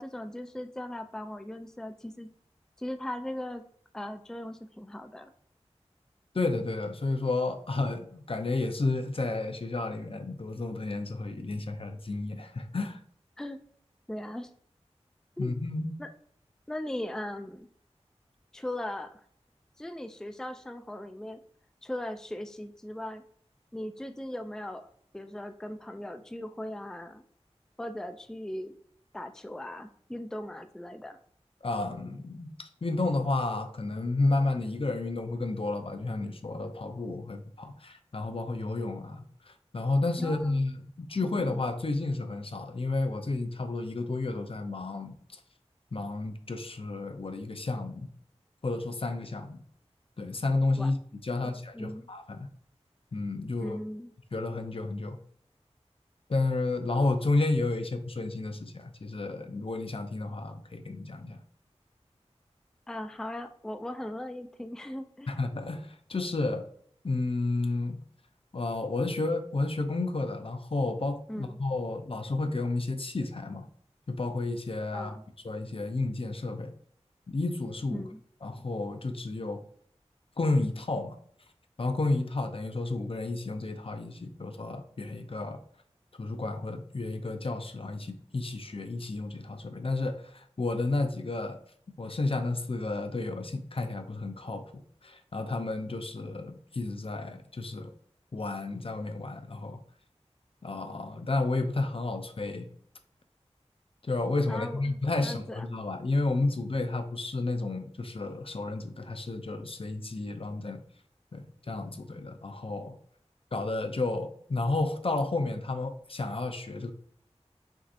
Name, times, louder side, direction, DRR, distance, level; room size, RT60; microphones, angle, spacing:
voice 1, 0.0-2.3 2.8-3.6 3.9-5.3 13.4-13.6 14.1-14.5 15.4-15.5 16.0-16.1 16.7-17.7 18.5-19.2 19.8-21.4 21.8-23.2 23.7-24.9 25.1-27.2 27.8-28.7 29.1-31.2 40.2-40.7 41.2-41.5 50.8-50.9 51.3-52.1 53.6-54.1 62.9-65.3 71.3-71.6 74.9-75.2 77.9-78.2 104.5-105.7, left 1 dB, 5° left, 7 dB, 0.4 m, -38 dB
voice 2, 6.3-13.0 15.4-16.0 31.6-45.4 45.9-48.1 48.6-49.6 50.2-51.0 51.2-52.5 53.1-53.8 54.3-55.2 56.3-61.4 65.3-66.7 67.0-68.0 68.5-73.7 74.1-75.1 75.4-76.7 77.3-78.1 78.4-79.6 80.4-81.2 81.8-85.6 86.2-91.6 92.0-94.6 95.0-97.9 98.3-99.8 100.6-102.7 104.0-110.8 111.3-113.0 113.5-116.9, left 2 dB, 55° left, 7 dB, 0.5 m, -31 dB
6.1 x 2.7 x 2.5 m, 0.62 s
wide cardioid pair, 50°, 11 cm